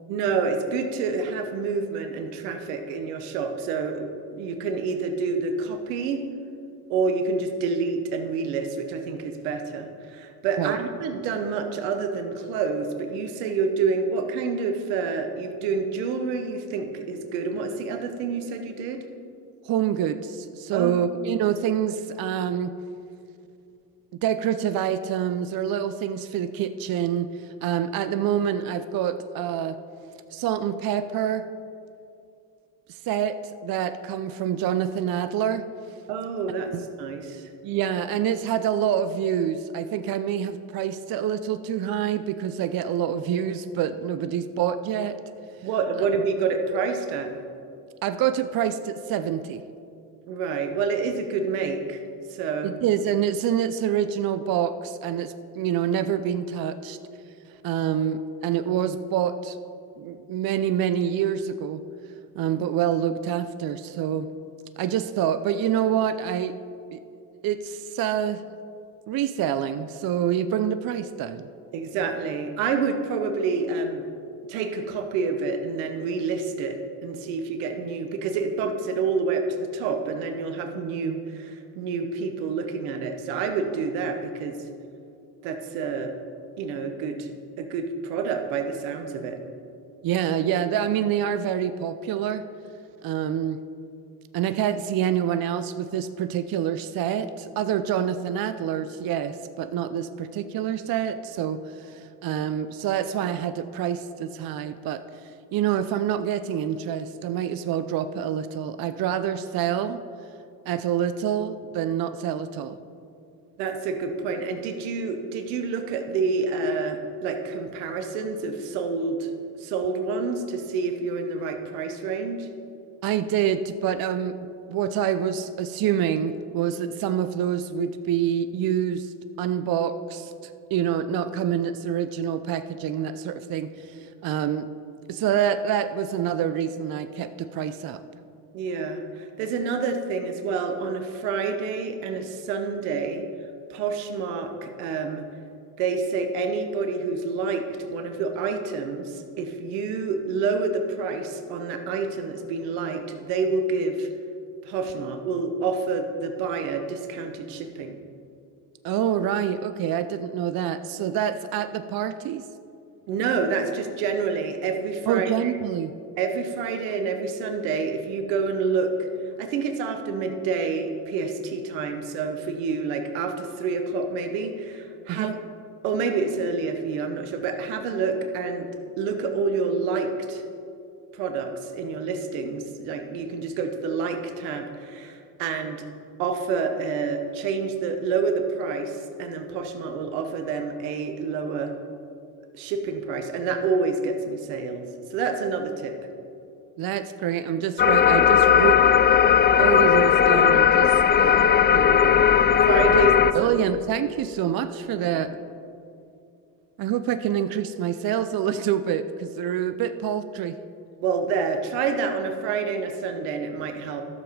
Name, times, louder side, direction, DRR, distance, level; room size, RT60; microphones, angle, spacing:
voice 1, 0.1-6.2 6.9-19.0 20.7-20.9 36.1-36.7 37.0-37.5 45.6-47.3 50.2-52.0 52.3-52.7 71.7-74.1 74.5-84.6 85.4-86.2 86.6-87.3 87.6-89.4 113.6-119.3 119.6-122.5 138.5-143.2 143.7-145.2 145.8-154.1 154.6-157.9 163.1-165.5 166.2-169.0 169.4-175.3 175.8-178.7 179.0-180.4 181.1-185.9 186.2-191.7 192.5-194.9 195.1-196.0 202.6-203.5 205.1-205.2 211.0-214.0, right 5 dB, 80° right, 6 dB, 1.0 m, -28 dB
voice 2, 19.7-22.7 24.2-27.3 27.6-29.8 30.3-31.4 33.1-33.4 33.6-35.6 36.7-36.8 37.6-45.2 48.0-49.6 52.6-57.0 57.6-59.6 60.0-61.8 62.4-64.3 64.8-66.5 66.9-67.0 67.4-68.4 69.1-71.5 90.0-92.4 93.0-93.6 94.3-105.0 105.5-110.0 110.7-112.8 123.0-124.4 124.7-134.7 135.1-138.0 158.8-162.5 165.1-165.9 175.1-175.3 196.8-198.8 199.6-202.2 203.3-205.3 206.8-210.6, right 9 dB, 50° right, 11 dB, 0.6 m, -26 dB
sound 1, 197.8-203.3, left 8 dB, 25° left, 0.4 m, -17 dB
12.0 x 6.9 x 5.3 m, 2.5 s
hypercardioid pair, 55°, 48 cm